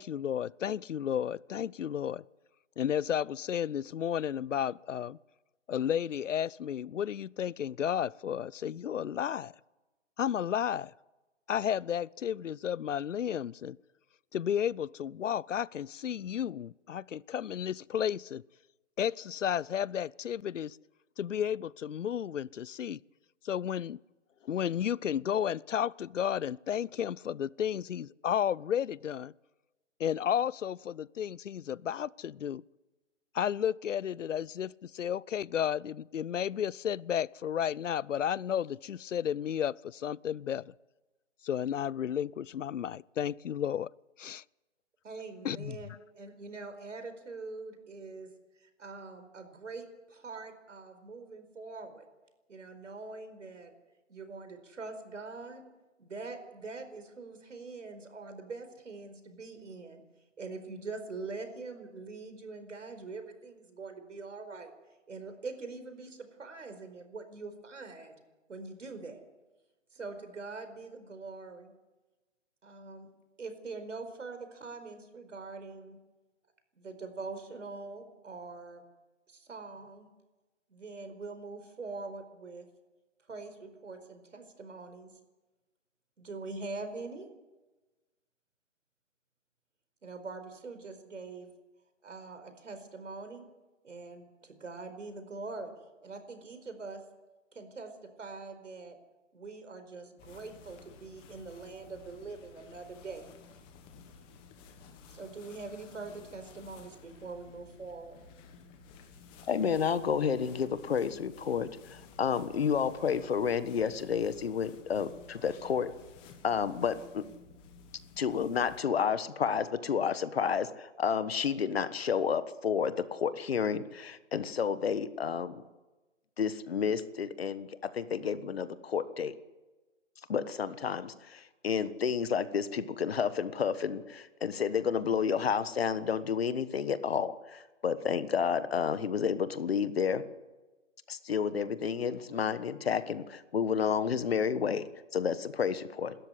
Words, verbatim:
you, Lord. Thank you, Lord. Thank you, Lord. And as I was saying this morning about uh, a lady asked me, what are you thanking God for? I said, you're alive. I'm alive. I have the activities of my limbs, and to be able to walk, I can see you. I can come in this place and exercise, have the activities to be able to move and to see. So when when you can go and talk to God and thank him for the things he's already done and also for the things he's about to do, I look at it as if to say, okay, God, it, it may be a setback for right now, but I know that you're setting me up for something better. So, and I relinquish my mic. Thank you, Lord. Amen. And you know, attitude is um, a great part of moving forward. You know, knowing that you're going to trust God. That that is whose hands are the best hands to be in. And if you just let him lead you and guide you, everything is going to be all right. And it can even be surprising at what you'll find when you do that. So to God be the glory. Um, if there are no further comments regarding the devotional or song, then we'll move forward with praise reports and testimonies. Do we have any? You know, Barbara Sue just gave uh, a testimony, and to God be the glory. And I think each of us can testify that we are just grateful to be in the land of the living another day. So do we have any further testimonies before we move forward? Amen. I'll go ahead and give a praise report. Um, you all prayed for Randy yesterday as he went uh, to that court, um, but to well, not to our surprise, but to our surprise, um, she did not show up for the court hearing, and so they um, dismissed it, and I think they gave him another court date. But sometimes in things like this, people can huff and puff and, and say they're going to blow your house down and don't do anything at all. But thank God uh, he was able to leave there still with everything in his mind intact and moving along his merry way. So that's the praise report.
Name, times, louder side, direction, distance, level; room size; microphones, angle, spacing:
voice 1, 0.0-2.2 2.8-5.2 5.7-9.5 10.2-10.9 11.5-13.8 14.3-18.4 19.0-20.8 21.2-23.0 23.4-24.0 24.4-29.3 30.0-32.6 33.3-40.7 41.4-43.9 44.2-44.4 45.4-45.8, left 9 dB, 80° left, 0.6 m, -32 dB
voice 2, 45.0-45.9 46.2-48.3 48.6-52.1 52.5-53.7 54.1-55.6 56.0-60.0 60.4-64.7 65.1-68.2 68.5-69.2 69.9-71.7 72.6-73.1 73.4-76.0 76.8-78.8 79.3-80.1 80.7-82.6 83.3-85.1 86.2-87.3 90.0-91.5 92.0-93.4 93.8-95.7 96.0-97.0 97.5-97.9 98.2-99.0 99.3-103.3 105.1-108.2, right 3 dB, 80° right, 4.7 m, -43 dB
sound 1, 100.2-118.8, left 5 dB, 15° left, 1.4 m, -54 dB
voice 3, 109.5-115.9 116.4-117.2 118.2-125.6 126.4-129.3 130.3-140.2 141.1-146.1, left 7 dB, 55° left, 1.4 m, -30 dB
27.5 x 13.0 x 8.2 m
hypercardioid pair, 160°, 37 cm